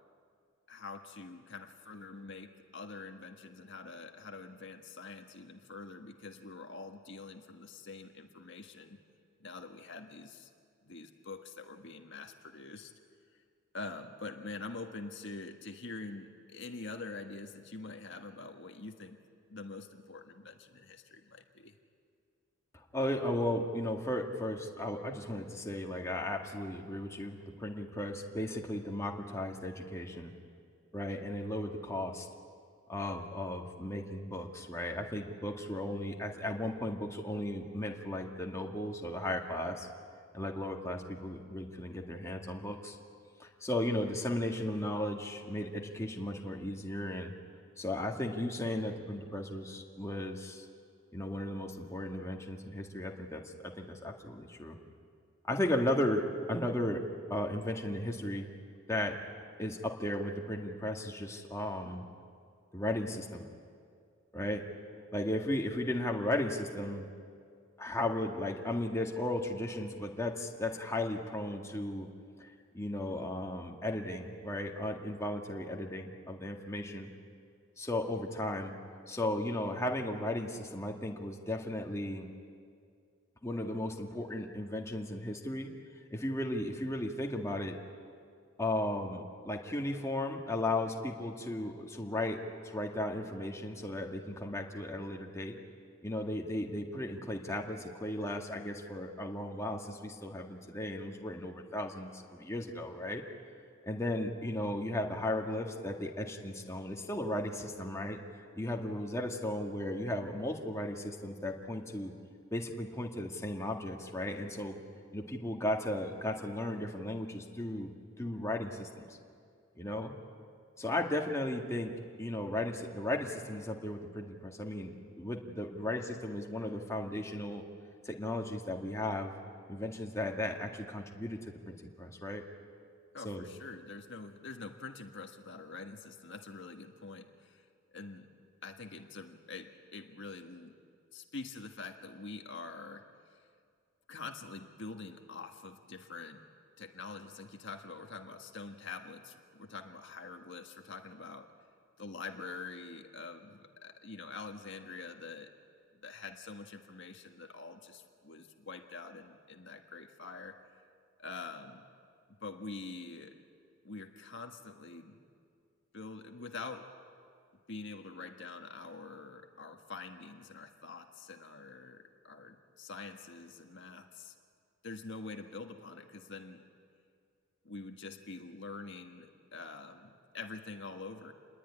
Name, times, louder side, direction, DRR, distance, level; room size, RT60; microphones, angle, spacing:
voice 1, 0.7-9.0 9.4-10.5 10.8-12.9 13.7-19.2 19.5-21.8 133.1-137.7 137.9-138.3 138.6-140.7 141.1-143.5 144.1-146.4 146.8-151.5 152.0-155.5 156.0-160.6 161.2-161.9 162.3-163.4 163.8-165.2 165.9-166.9 167.7-174.3 174.8-176.6 177.6-181.3, left 3 dB, 65° left, 5 dB, 1.5 m, -45 dB
voice 2, 22.9-30.3 30.9-32.3 32.9-39.9 40.3-43.0 43.4-47.4 47.8-50.7 51.1-54.8 55.4-57.0 57.3-58.5 58.9-59.2 59.6-62.1 62.7-63.4 64.3-64.7 65.1-67.1 67.8-72.1 72.4-72.5 72.7-77.1 77.8-78.7 79.1-82.3 83.4-85.7 86.1-87.7 88.6-95.6 96.0-103.2 103.9-112.1 112.5-114.8 115.1-119.1 119.8-120.1 120.8-121.9 122.2-127.6 128.0-129.3 129.7-132.4 133.2-133.4, left 1 dB, 15° left, 1 dB, 2.0 m, -35 dB
28.0 x 21.0 x 9.9 m, 2.2 s
head